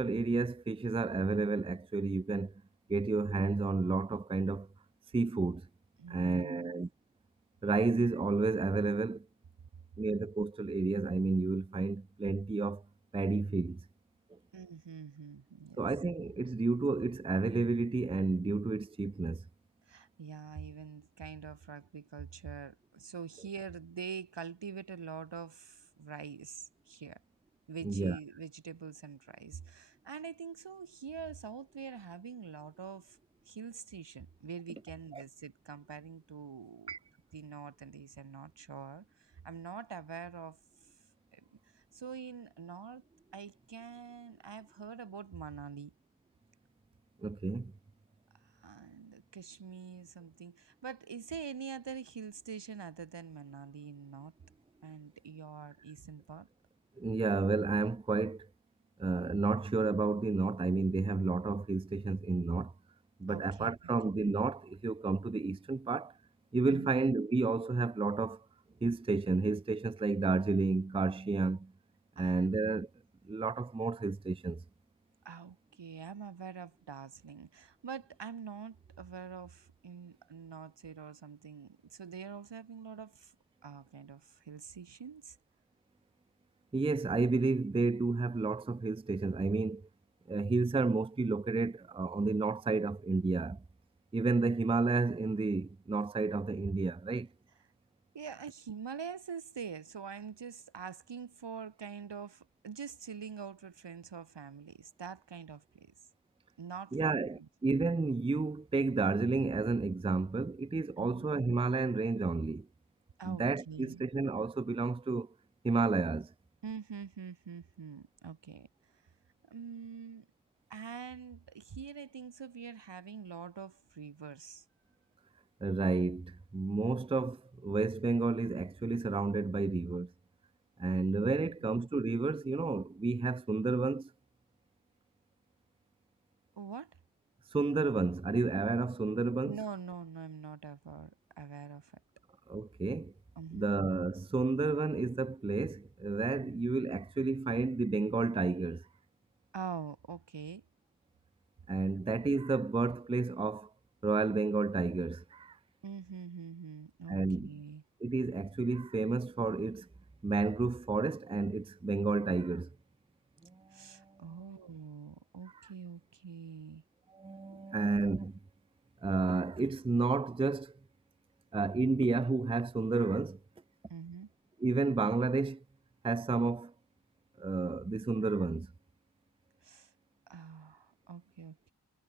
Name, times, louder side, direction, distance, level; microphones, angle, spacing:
voice 1, 0.0-2.5 2.9-4.7 5.1-5.7 6.1-6.9 7.6-9.3 10.0-12.8 13.1-13.8 15.8-19.4 27.8-28.2 35.1-35.2 36.9-37.0 47.2-47.7 57.0-58.5 59.0-62.7 63.2-66.1 66.5-68.4 68.8-71.7 72.2-72.9 73.2-74.6 86.7-89.8 90.3-93.6 94.1-97.3 106.9-112.7 113.3-115.3 115.6-116.3 125.6-130.1 130.8-134.1 137.5-139.6 142.5-143.1 143.5-148.9 151.7-153.7 154.0-155.6 157.1-157.5 158.0-159.9 160.2-162.7 164.0-164.1 167.1-168.4 169.0-170.7 171.5-173.4 174.6-175.6 176.0-176.7 177.4-178.7, right 3 dB, 15° right, 0.5 m, -31 dB
voice 2, 6.0-6.7 14.5-15.8 19.9-27.2 27.7-33.2 33.5-36.9 37.3-40.6 41.3-41.4 41.7-43.0 43.3-45.9 48.4-54.3 54.8-56.5 63.3-63.8 66.7-66.9 72.2-72.4 75.2-83.3 83.6-85.4 98.1-105.9 106.6-107.5 111.0-111.2 113.2-114.0 116.6-118.7 119.5-120.3 120.7-124.6 131.4-131.5 136.6-136.9 139.4-141.9 143.4-143.7 146.4-146.5 149.5-150.6 155.8-157.8 163.7-166.8 167.5-167.7 173.9-174.3 179.6-179.9 180.3-181.7, right 6 dB, 80° right, 2.1 m, -45 dB
cardioid pair, 50°, 41 cm